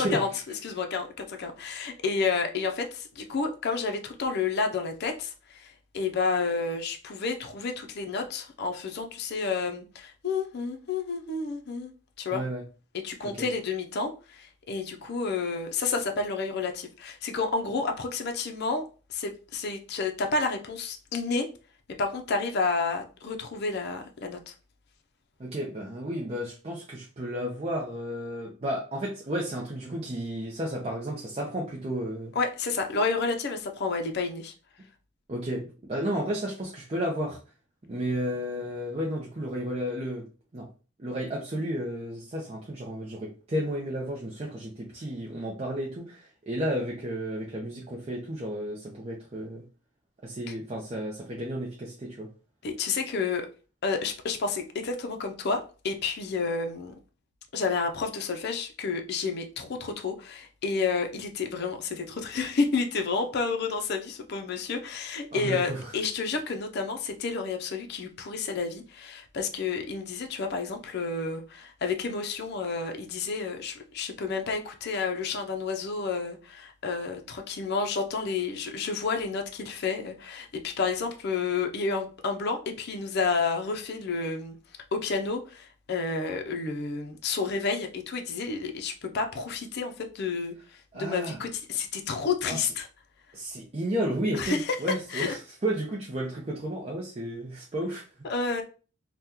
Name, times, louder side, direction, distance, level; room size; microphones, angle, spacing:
voice 1, 0.0-11.9 12.2-12.4 13.0-18.8 19.1-21.5 22.0-24.5 32.3-34.5 52.6-53.5 53.8-57.0 57.5-84.6 84.9-90.5 90.9-92.9 94.3-95.4 98.2-98.6, left 4 dB, 55° left, 0.5 m, -30 dB
voice 2, 12.3-12.6 13.4-13.5 25.4-32.4 35.3-37.4 37.9-40.3 40.5-40.7 41.0-49.6 50.2-52.3 65.3-65.8 90.9-91.4 92.4-92.7 93.3-98.1, equal, 30° right, 0.6 m, -32 dB
2.8 x 2.2 x 3.5 m
head